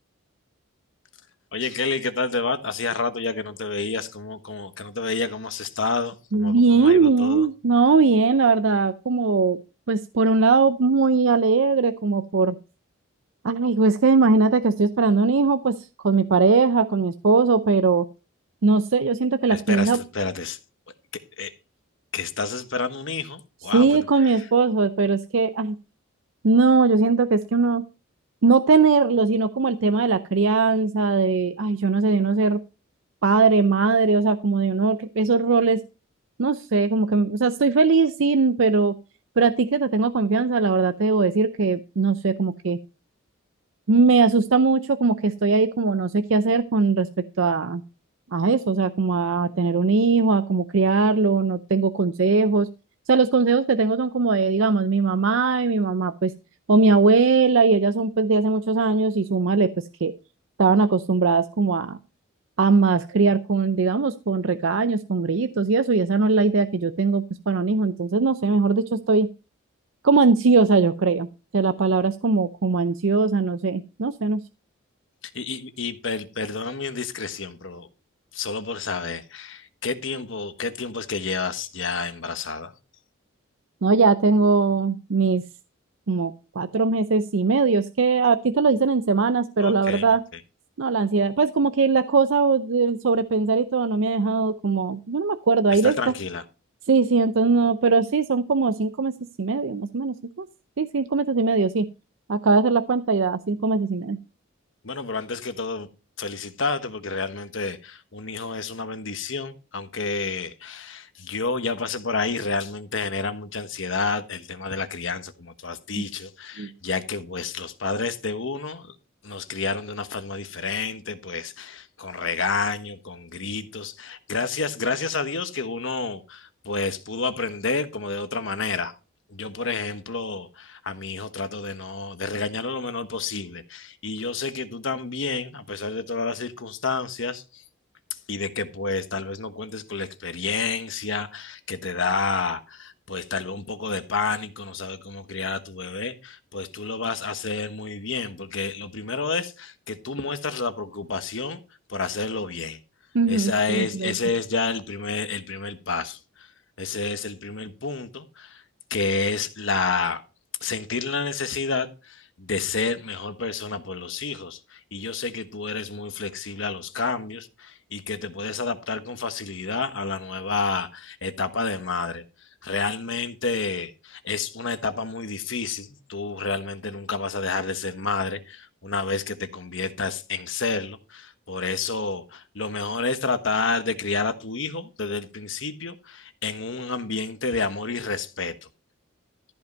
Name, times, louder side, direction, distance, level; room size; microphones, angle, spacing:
voice 1, 1.5-7.5 19.5-20.6 21.4-21.5 22.1-23.9 24.2-24.5 75.3-77.9 78.3-82.7 89.6-90.1 90.3-90.4 95.7-96.4 104.8-105.9 106.2-119.0 119.2-128.9 129.3-137.6 138.1-151.6 151.9-152.8 153.3-156.5 156.8-158.6 158.9-160.2 160.6-172.2 172.6-188.6, left 4 dB, 65° left, 1.2 m, -29 dB
voice 2, 6.3-9.6 9.9-12.6 13.4-15.8 16.0-18.1 18.6-20.0 23.7-25.8 26.4-27.8 28.4-32.6 33.2-35.8 36.4-38.9 39.4-42.8 43.9-47.1 47.4-47.8 48.3-52.7 53.1-56.3 56.7-59.7 60.0-60.1 60.6-62.0 62.6-69.3 70.0-71.3 71.5-74.4 83.8-85.4 86.1-90.2 90.8-96.0 96.9-100.5 100.8-101.9 102.3-104.2 116.6-116.7 153.1-154.1, right 4 dB, 65° right, 0.6 m, -20 dB
14.0 x 5.4 x 5.2 m
head